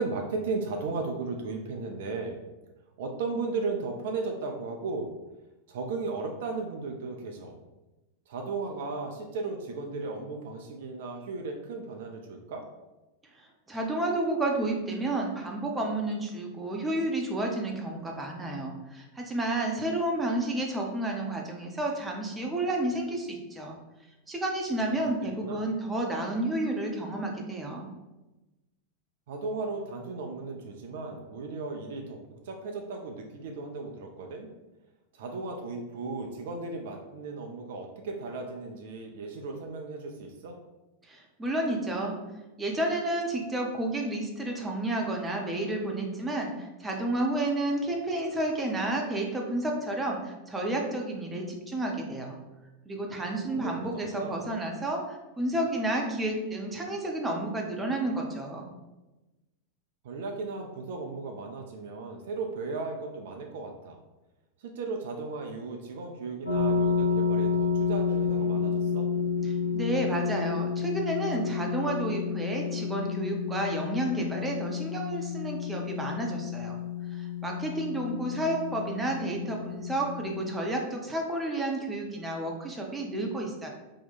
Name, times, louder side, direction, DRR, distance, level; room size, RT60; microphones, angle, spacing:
voice 1, 0.0-2.4 3.0-5.1 5.7-7.5 8.3-12.7 25.4-25.7 29.3-34.5 35.1-40.6 53.5-54.4 60.0-64.0 64.6-69.1, right 3 dB, 55° right, 2 dB, 0.4 m, -36 dB
voice 2, 13.4-23.8 24.3-27.9 41.1-42.2 42.6-52.4 52.9-58.7 69.4-76.8 77.1-83.7, right 1 dB, 10° right, 0 dB, 0.6 m, -31 dB
sound 1, 66.4-80.6, left 6 dB, 80° left, 0.7 m, -30 dB
2.8 x 2.1 x 4.1 m, 1.0 s
figure-of-eight pair, 90°, 0 cm